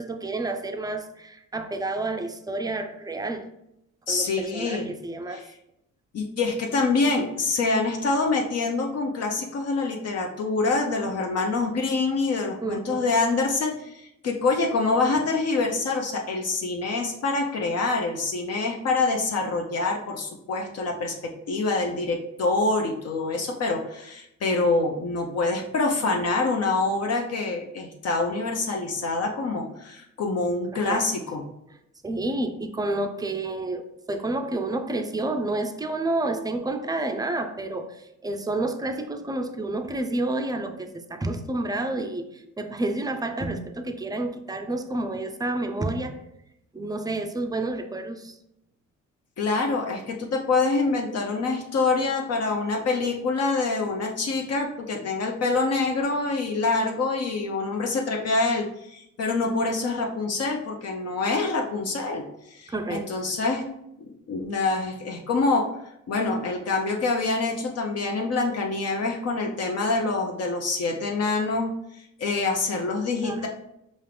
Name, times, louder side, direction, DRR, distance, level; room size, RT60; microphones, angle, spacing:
voice 1, 0.0-3.5 4.1-5.4 12.6-13.1 21.8-21.9 30.7-31.0 32.0-46.1 46.7-48.4 62.7-63.1 73.2-73.5, right 2 dB, 15° right, 6 dB, 0.4 m, -30 dB
voice 2, 4.1-4.9 5.3-5.5 6.1-31.4 49.4-63.7 64.0-65.6 66.1-71.7 72.2-73.5, left 3 dB, 55° left, 1 dB, 0.7 m, -26 dB
5.4 x 2.4 x 3.3 m, 0.81 s
cardioid pair, 90°, 30 cm